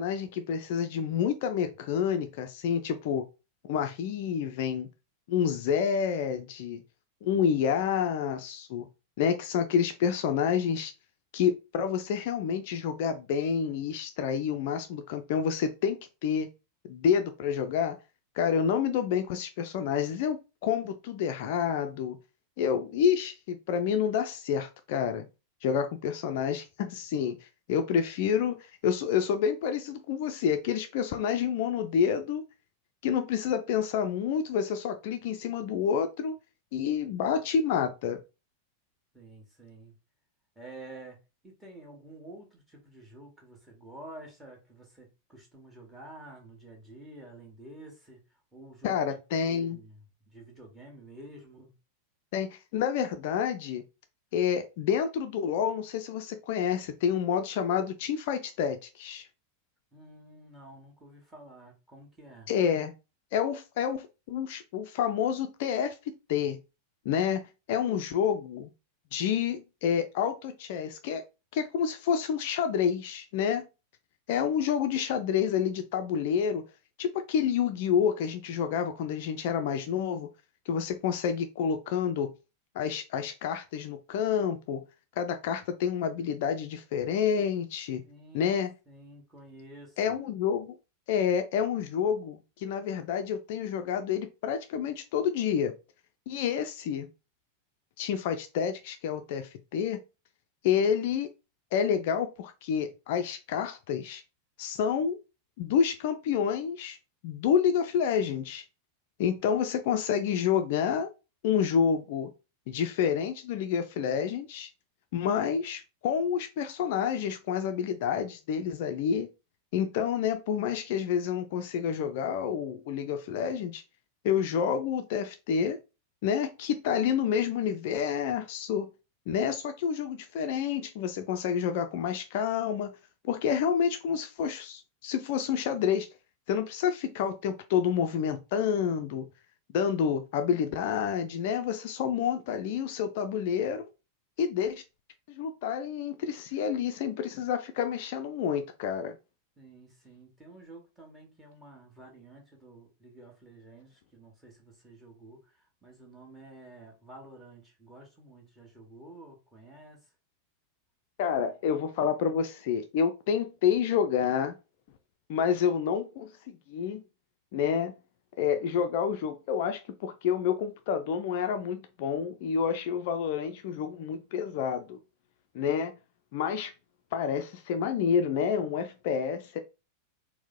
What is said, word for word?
personagem que precisa de muita mecânica, assim, tipo uma Riven, um Zed, um Yasuo, né? Que são aqueles personagens que, para você realmente jogar bem e extrair o máximo do campeão, você tem que ter dedo para jogar. Cara, eu não me dou bem com esses personagens. Eu combo tudo errado. Eu, ixi, para mim não dá certo, cara. Jogar com personagem assim. Eu prefiro. Eu sou, eu sou bem parecido com você. Aqueles personagens monodedo que não precisa pensar muito, você só clica em cima do outro e bate e mata. Sim, sim. É, e tem algum outro tipo de jogo que você gosta, que você costuma jogar no dia a dia, além desse? Ou jogo Cara, tem. de, de videogame mesmo? Tem. Na verdade, é, dentro do LoL, não sei se você conhece, tem um modo chamado Teamfight Tactics. Hum, não, nunca ouvi falar. Como que é? É, é o, é o, o, o famoso T F T, né? É um jogo de é, auto chess, que é, que é como se fosse um xadrez, né? É um jogo de xadrez ali de tabuleiro, tipo aquele Yu-Gi-Oh! Que a gente jogava quando a gente era mais novo, que você consegue ir colocando as, as cartas no campo, cada carta tem uma habilidade diferente, Sim, né? sim, É conheço. um jogo, é, é um jogo que, na verdade, eu tenho jogado ele praticamente todo dia. E esse Teamfight Tactics, que é o T F T, ele é legal porque as cartas são dos campeões do League of Legends. Então você consegue jogar um jogo diferente do League of Legends, mas com os personagens, com as habilidades deles ali. Então, né, por mais que às vezes eu não consiga jogar o, o League of Legends, eu jogo o T F T, né, que tá ali no mesmo universo, né? Só que é um jogo diferente, que você consegue jogar com mais calma, porque é realmente como se fosse, se fosse um xadrez. Você não precisa ficar o tempo todo movimentando, dando habilidade, né? Você só monta ali o seu tabuleiro e deixa eles lutarem entre si ali, sem precisar ficar mexendo muito, cara. Sim, sim. Tem um jogo também que é uma variante do League of Legends, que não sei se você jogou, mas o nome é Valorant. Gosto muito. Já jogou? Conhece? Cara, eu vou falar pra você, eu tentei jogar, mas eu não consegui, né, é, jogar o jogo. Eu acho que porque o meu computador não era muito bom e eu achei o Valorant um jogo muito pesado, né? Mas parece ser maneiro, né? Um F P S.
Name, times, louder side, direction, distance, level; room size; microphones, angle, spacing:
voice 1, 0.0-3.3 3.6-4.9 5.3-6.8 7.2-8.9 9.2-10.9 11.3-16.5 16.8-18.0 18.4-22.2 22.6-25.3 25.6-32.4 33.0-36.3 36.7-38.2 48.8-49.8 52.3-53.8 54.3-59.3 62.5-62.9 63.3-66.0 66.3-66.6 67.1-68.7 69.1-71.2 71.5-73.7 74.3-76.6 77.0-80.3 80.7-82.3 82.8-84.8 85.2-88.0 88.3-88.7 90.0-90.7 91.1-95.7 96.3-97.1 98.0-100.0 100.6-101.3 101.7-104.2 104.6-105.2 105.6-107.0 107.2-108.6 109.2-111.1 111.4-112.3 112.7-114.7 115.1-119.3 119.7-123.8 124.2-125.8 126.2-128.9 129.3-132.9 133.2-136.1 136.5-139.3 139.7-143.9 144.4-144.8 145.3-149.1 161.2-164.6 165.3-167.0 167.5-167.9 168.4-175.0 175.5-175.9 176.3-176.7 177.1-179.6, left 7 dB, 50° left, 0.4 m, -28 dB
voice 2, 39.1-39.9 40.5-41.2 41.4-48.2 48.5-49.1 49.4-51.7 59.9-62.5 88.0-88.6 88.9-90.2 149.6-160.1, right 2 dB, 10° right, 1.6 m, -50 dB
4.4 x 2.1 x 3.6 m
figure-of-eight pair, 90°, 0 cm